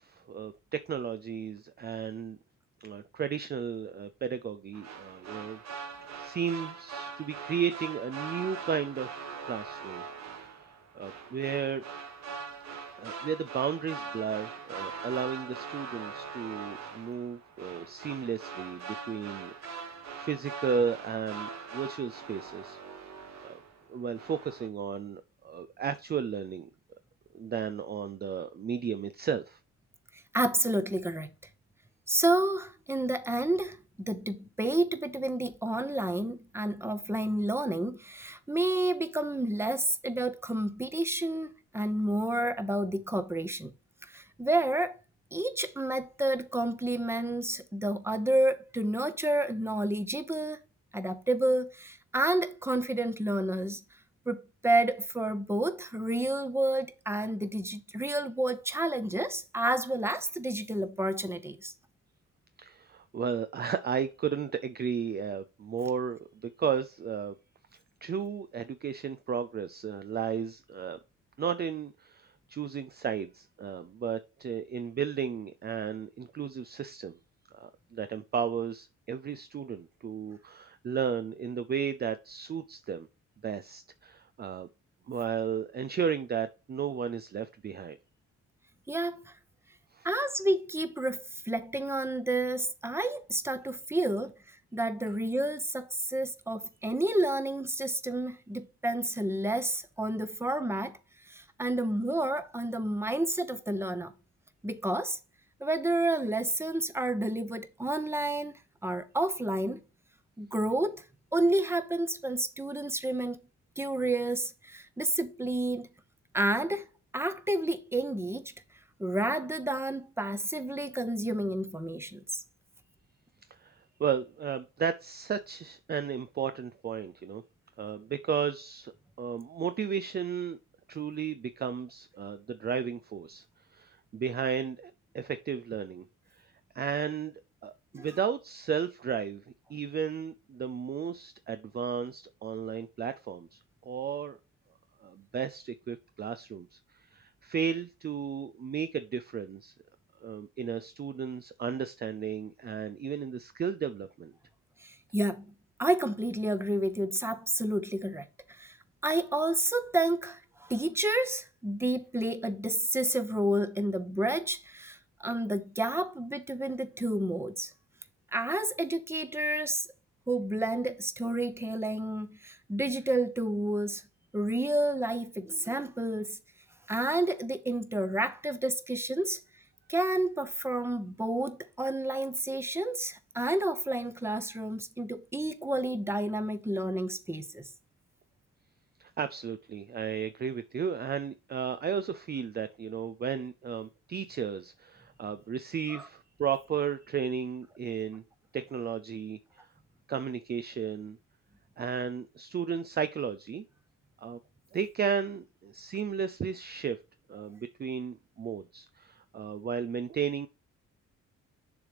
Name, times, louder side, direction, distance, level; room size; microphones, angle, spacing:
voice 1, 0.0-2.4 2.8-5.6 6.2-11.8 13.0-22.8 23.4-23.6 23.9-26.7 27.3-29.6 62.6-67.3 68.0-71.0 71.4-77.2 77.5-83.1 83.4-84.7 85.1-88.0 89.9-90.1 123.5-127.4 127.8-128.9 129.2-130.6 130.9-133.4 133.7-136.1 136.3-137.3 137.6-139.4 139.7-143.6 143.9-144.4 145.0-149.7 150.2-154.3 189.0-198.2 198.5-199.7 200.1-201.2 201.8-203.6 204.2-204.4 204.7-207.0 207.3-210.5, right 7 dB, 35° right, 0.5 m, -34 dB
sound 1, 4.7-23.8 24.1-24.7, right 6 dB, 65° right, 1.2 m, -42 dB
voice 2, 30.1-31.3 32.1-43.7 44.0-45.0 45.3-50.6 50.9-53.8 54.3-61.7 88.9-89.3 90.0-94.3 94.7-101.0 101.3-104.1 104.6-105.2 105.6-108.5 108.8-109.8 110.4-111.0 111.3-113.4 113.8-115.9 116.3-116.9 117.1-118.5 119.0-122.4 137.9-138.1 154.8-155.5 155.8-158.8 159.0-167.7 168.3-169.9 170.3-174.0 174.3-176.4 176.9-179.4 179.9-187.7 195.9-196.1, right 1 dB, 10° right, 1.0 m, -30 dB
6.9 x 3.3 x 4.9 m
cardioid pair, 90°, 30 cm